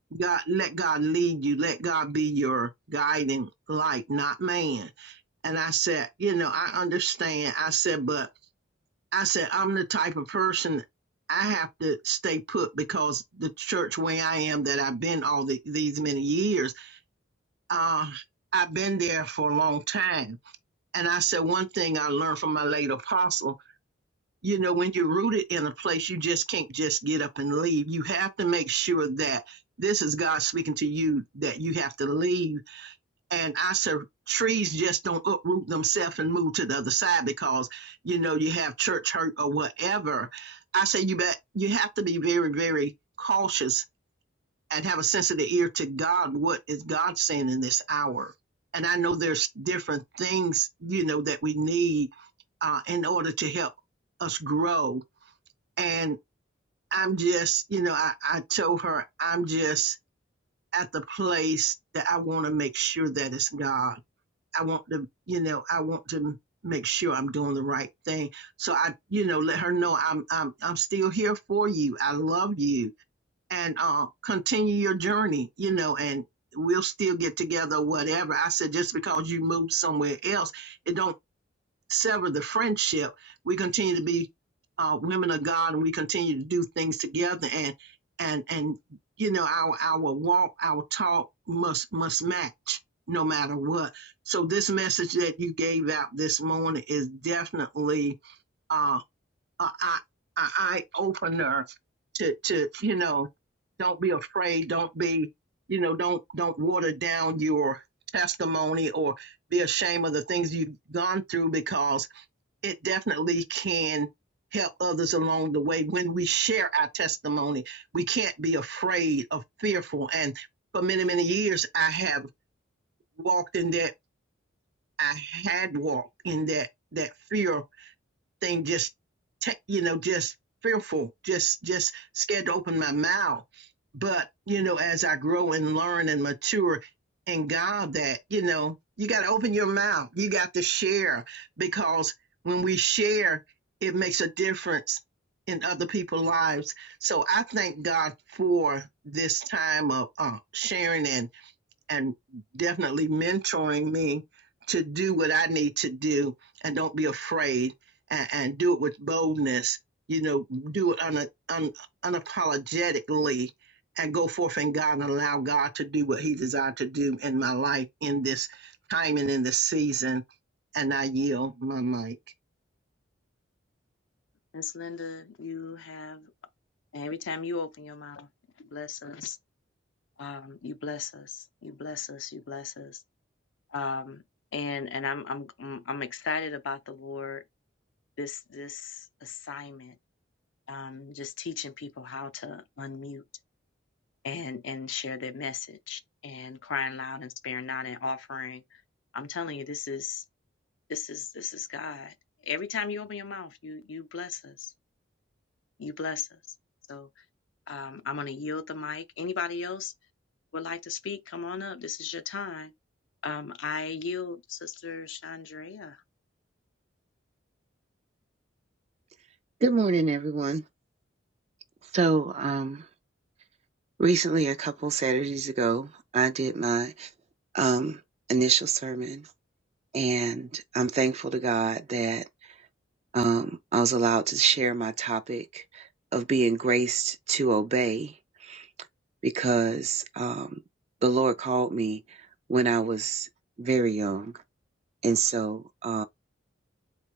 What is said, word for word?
God, let God lead you. Let God be your guiding light, not man. And I said, you know, I understand. I said, but I said, I'm the type of person, I have to stay put because the church where I am that I've been all the, these many years, uh, I've been there for a long time. And I said, one thing I learned from my late apostle, you know, when you're rooted in a place, you just can't just get up and leave. You have to make sure that this is God speaking to you, that you have to leave. And I said, trees just don't uproot themselves and move to the other side because, you know, you have church hurt or whatever. I said, you bet you have to be very, very cautious and have a sensitive ear to God. What is God saying in this hour? And I know there's different things, you know, that we need uh, in order to help us grow. And I'm just, you know, I, I told her I'm just at the place that I want to make sure that it's God. I want to, you know, I want to make sure I'm doing the right thing. So I, you know, let her know I'm, I'm, I'm still here for you. I love you, and uh, continue your journey, you know, and we'll still get together, whatever. I said, just because you moved somewhere else, it don't sever the friendship. We continue to be uh, women of God, and we continue to do things together, and and and you know, our our walk, our talk must must match no matter what. So this message that you gave out this morning is definitely uh, a eye opener to to you know, don't be afraid, don't be you know, don't don't water down your testimony or be ashamed of the things you've gone through, because it definitely can help others along the way. When we share our testimony, we can't be afraid or fearful. And for many, many years, I have walked in that, I had walked in that, that fear thing, just, te- you know, just fearful, just, just scared to open my mouth. But, you know, as I grow and learn and mature in God, that, you know, you got to open your mouth. You got to share, because when we share, it makes a difference in other people's lives. So I thank God for this time of uh, sharing and and definitely mentoring me to do what I need to do, and don't be afraid, and, and do it with boldness, you know, do it un, un, unapologetically, and go forth in God and allow God to do what he desired to do in my life in this time and in this season. And I yield my mic. Miss Linda, you have, every time you open your mouth, bless us. Um, you bless us. You bless us. You bless us. Um, and and I'm I'm I'm excited about the Lord. This this assignment, um, just teaching people how to unmute and and share their message, and crying loud and sparing not, and offering. I'm telling you, this is this is this is God. Every time you open your mouth, you you bless us. You bless us. So um, I'm going to yield the mic. Anybody else would like to speak? Come on up. This is your time. Um, I yield, Sister Chandrea. Good morning, everyone. So um, recently, a couple Saturdays ago, I did my um, initial sermon, and I'm thankful to God that Um, I was allowed to share my topic of being graced to obey, because um, the Lord called me when I was very young. And so uh,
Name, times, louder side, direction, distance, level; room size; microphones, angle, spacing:
voice 1, 0.1-5.2 5.4-8.3 9.1-10.8 11.3-17.0 17.7-18.2 18.5-20.4 20.9-23.5 24.4-32.9 33.3-42.9 43.2-43.8 44.7-48.3 48.7-52.3 52.6-53.7 54.2-55.0 55.8-56.2 56.9-60.0 60.7-64.0 64.5-66.4 66.6-72.9 73.5-76.2 76.5-81.1 81.9-84.3 84.8-87.9 88.2-88.8 89.2-92.8 93.1-98.3 98.7-99.0 99.6-100.0 100.4-101.6 102.1-103.3 103.8-105.3 105.7-107.8 108.1-112.2 112.6-114.1 114.5-120.5 120.7-122.3 123.2-123.9 125.0-127.9 128.4-128.9 129.4-130.3 130.6-133.4 133.9-136.9 137.3-142.1 142.4-143.4 143.8-145.0 145.5-151.3 151.9-154.2 154.7-156.3 156.6-157.7 158.1-159.8 160.1-163.5 164.0-170.2 170.7-172.2, right 4 dB, 55° right, 0.7 m, -27 dB
voice 2, 174.5-176.3 176.9-178.3 178.6-179.4 180.2-183.0 183.7-184.2 184.5-187.4 188.2-190.0 190.7-193.2 194.2-198.6 199.1-200.2 200.9-202.1 202.4-204.7 205.8-206.3 206.9-207.1 207.7-209.9 210.5-212.7 213.2-216.0, left 5 dB, 80° left, 0.6 m, -36 dB
voice 3, 219.6-220.6 221.9-222.9 224.0-227.1 227.5-228.0 228.3-229.3 229.9-232.5 233.1-238.2 238.4-238.7 239.2-240.6 241.0-243.3 243.6-244.3 245.0-246.0, right 4 dB, 35° right, 0.3 m, -26 dB
4.2 x 2.9 x 3.6 m
head